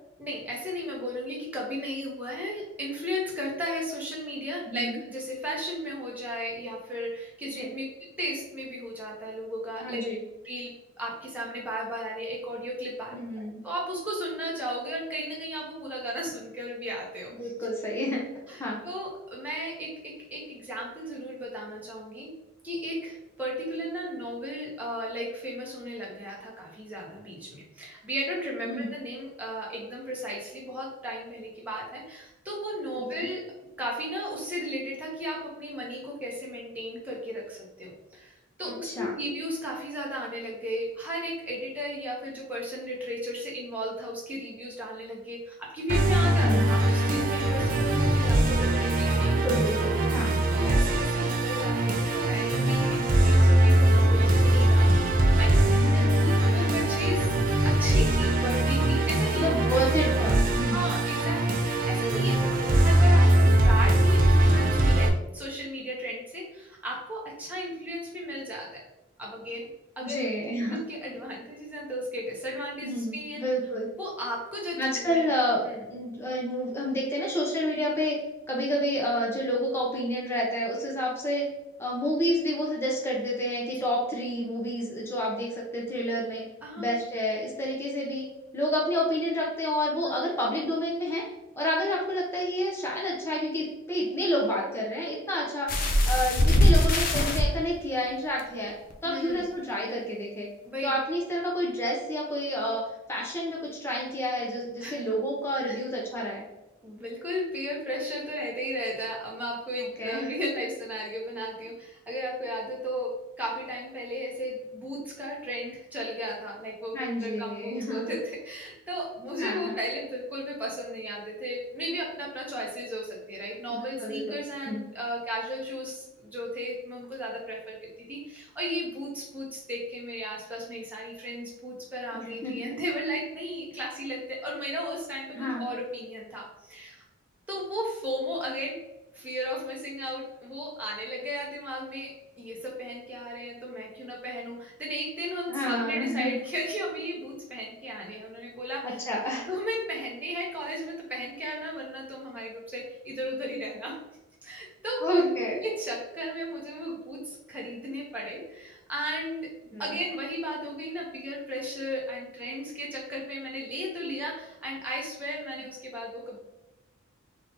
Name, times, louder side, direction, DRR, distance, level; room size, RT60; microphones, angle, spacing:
voice 1, 0.2-7.8 8.2-10.0 10.4-10.7 11.0-13.2 13.6-17.5 18.5-22.3 22.6-33.4 33.8-49.4 50.1-50.2 50.5-57.3 57.6-59.8 60.7-68.7 69.2-69.7 70.0-70.2 70.7-73.4 74.0-75.3 75.6-75.8 86.6-86.9 90.0-90.1 99.0-99.5 100.7-100.9 104.8-105.0 105.7-105.8 106.8-113.1 113.4-137.0 137.5-138.8 139.1-142.1 142.4-149.0 149.4-153.9 154.4-159.5 159.8-166.4, equal, 10° right, -4 dB, 1.1 m, -35 dB
voice 2, 4.6-5.0 7.5-7.7 9.8-10.2 13.1-13.6 17.3-18.2 18.6-18.8 28.7-28.9 33.0-33.3 38.6-39.1 46.4-46.6 49.3-50.3 56.0-56.3 59.3-60.8 70.0-70.8 72.8-73.9 74.8-75.6 75.9-78.2 78.5-81.5 81.8-86.4 86.8-88.2 88.5-91.2 91.6-95.7 96.1-98.7 99.0-100.5 100.8-102.8 103.1-106.4 109.8-110.3 116.9-118.1 119.4-119.7 123.7-124.4 124.6-124.8 132.1-132.8 135.3-135.6 145.5-146.3 148.8-149.5 155.0-155.6 159.7-159.8, equal, 15° left, -3 dB, 0.8 m, -29 dB
Musical instrument, 45.9-65.1, right 1 dB, 45° right, 0.5 m, -22 dB
sound 1, 95.7-97.4 98.4-98.5 98.9-99.0, left 1 dB, 45° left, 0.6 m, -21 dB
3.7 x 3.3 x 3.0 m, 0.99 s
head